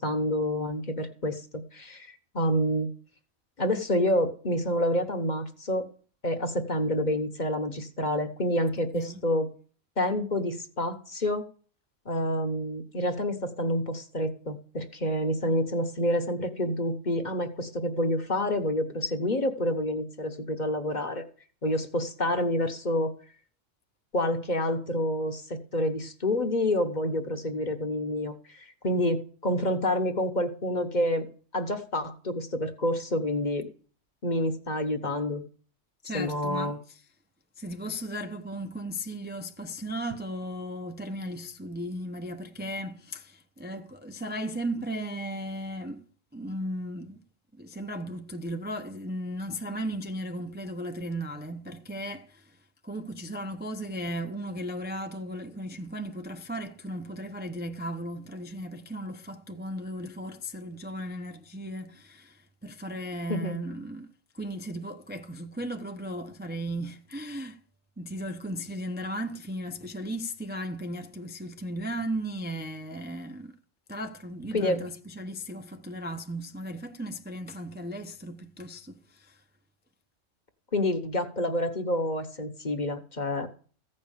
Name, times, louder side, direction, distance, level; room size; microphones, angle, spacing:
voice 1, 0.0-1.4 1.7-2.9 3.6-5.9 6.2-9.5 10.0-11.5 12.1-21.2 21.6-23.1 24.1-31.3 31.5-33.7 34.2-35.4 36.1-36.8 63.3-63.6 74.5-74.8 80.7-83.5, left 1 dB, 40° left, 1.2 m, -28 dB
voice 2, 36.0-37.0 37.6-46.0 46.3-47.2 47.5-52.6 52.8-64.1 64.3-67.6 68.0-73.5 73.9-79.4, equal, 10° right, 0.7 m, -36 dB
15.0 x 5.4 x 8.9 m
omnidirectional pair, 1.3 m